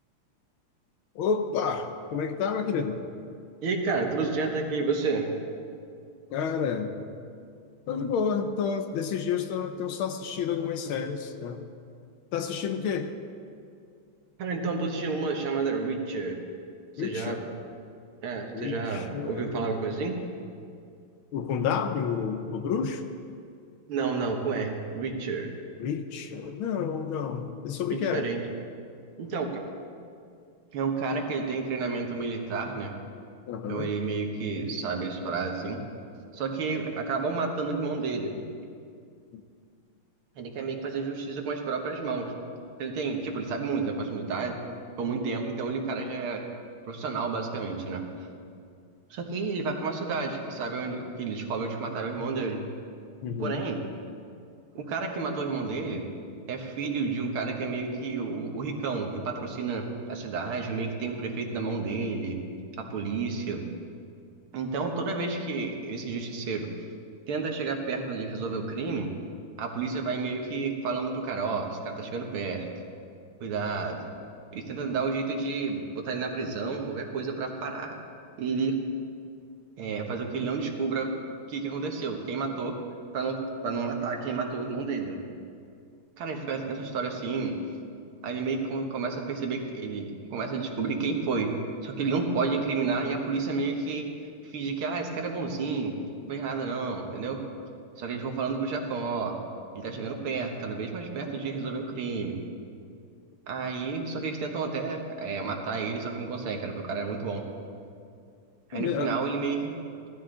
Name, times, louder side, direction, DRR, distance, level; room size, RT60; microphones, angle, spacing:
voice 1, 1.1-3.0 6.3-7.0 7.9-11.7 12.3-13.1 17.0-17.4 18.5-19.7 21.3-23.0 25.8-28.3 33.5-34.0 39.3-39.4 53.2-53.6 108.7-109.1, left 6 dB, 75° left, 7 dB, 1.5 m, -30 dB
voice 2, 3.6-5.3 14.4-16.4 17.0-17.4 18.2-20.2 23.9-25.5 27.9-28.4 29.2-29.6 30.7-32.9 33.7-35.8 36.3-38.4 40.4-42.3 42.8-44.6 45.0-46.4 46.9-48.1 49.1-52.6 53.4-53.8 54.8-56.1 56.5-62.4 62.8-63.7 64.5-66.7 67.3-69.1 69.6-72.7 73.4-74.0 74.5-78.0 78.4-78.8 79.8-81.1 81.5-82.8 83.1-85.2 86.2-87.6 88.2-91.5 91.8-94.1 94.4-96.0 96.3-97.4 98.0-99.4 99.8-102.3 103.5-107.4 108.7-109.8, right 4 dB, 75° right, 2 dB, 2.1 m, -31 dB
17.5 x 13.5 x 3.8 m, 2.4 s
omnidirectional pair, 2.4 m